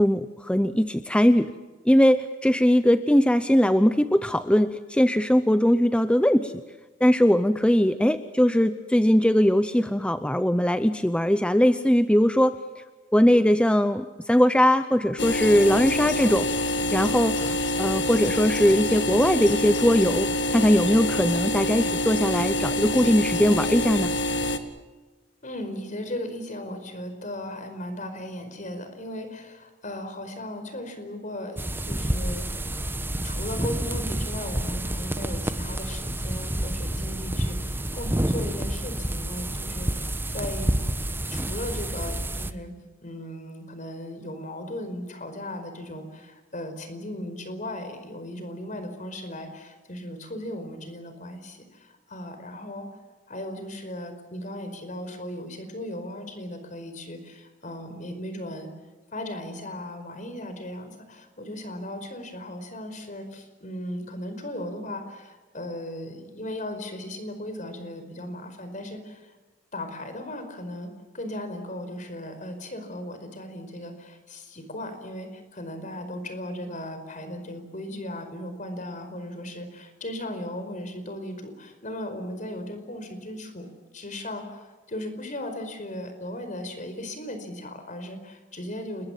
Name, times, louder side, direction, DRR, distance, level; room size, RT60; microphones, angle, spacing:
voice 1, 0.0-1.5 1.9-6.5 7.0-12.8 13.1-16.5 16.9-20.3 20.5-24.1, equal, 5° left, 11 dB, 0.7 m, -20 dB
sound 1, 15.2-24.6, left 1 dB, 80° left, 2.2 m, -26 dB
voice 2, 25.4-32.5 33.2-40.8 41.1-42.7 43.0-53.0 53.3-58.7 59.1-69.4 69.7-89.1, left 1 dB, 45° left, 8 dB, 4.9 m, -37 dB
sound 2, 31.6-42.5, right 1 dB, 10° right, 1.1 m, -29 dB
29.5 x 21.5 x 7.4 m, 1.2 s
head